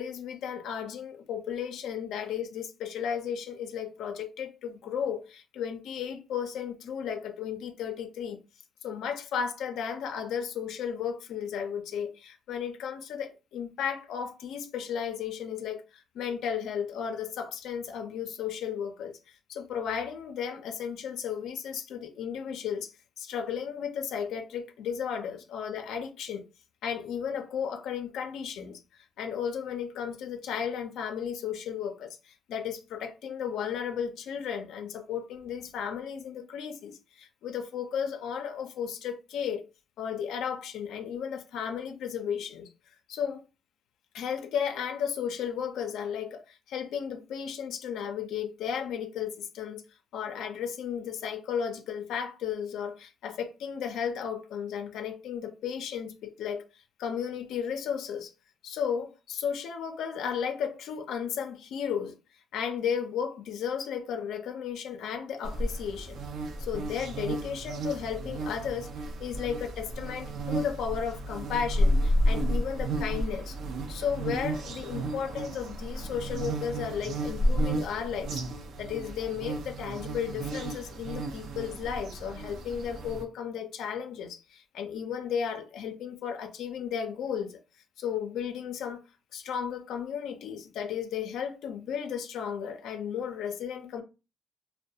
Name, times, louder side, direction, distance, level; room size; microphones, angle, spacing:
voice 1, 0.0-8.4 8.8-22.9 23.2-26.4 26.8-39.7 40.0-43.5 44.1-49.8 50.1-58.3 58.6-66.2 66.6-68.9 69.2-73.6 73.9-78.4 78.8-87.6 88.0-89.0 89.3-94.0, left 7 dB, 80° left, 0.4 m, -34 dB
sound 1, 65.4-83.2, right 1 dB, 75° right, 0.4 m, -32 dB
2.3 x 2.0 x 2.7 m
cardioid pair, 90°, 0 cm